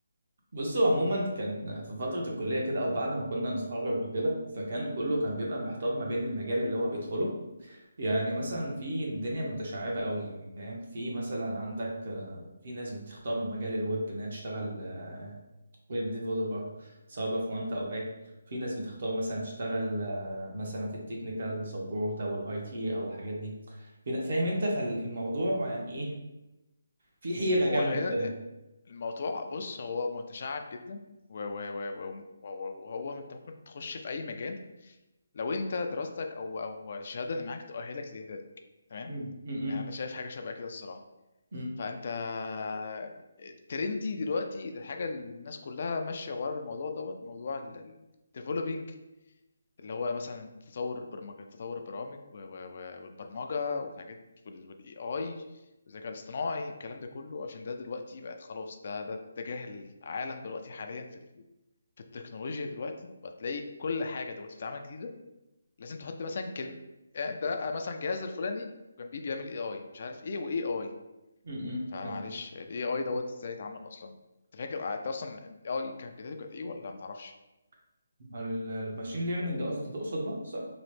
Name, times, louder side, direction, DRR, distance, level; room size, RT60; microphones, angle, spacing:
voice 1, 0.5-7.3 7.6-15.3 15.9-18.1 18.5-26.1 27.2-28.3 39.1-39.8 41.5-41.7 71.4-72.3 78.3-80.6, equal, 55° right, -1 dB, 0.8 m, -32 dB
voice 2, 27.7-28.3 28.9-31.0 31.3-35.0 35.3-38.4 38.9-39.1 39.7-41.0 41.8-48.0 48.3-49.0 49.8-54.2 54.5-55.4 55.9-61.1 61.3-61.4 62.1-65.1 65.8-66.8 67.1-68.7 69.0-70.9 71.9-74.1 74.5-77.3, left 4 dB, 50° left, 5 dB, 0.3 m, -36 dB
3.0 x 2.0 x 3.1 m, 0.97 s
hypercardioid pair, 165°, 0 cm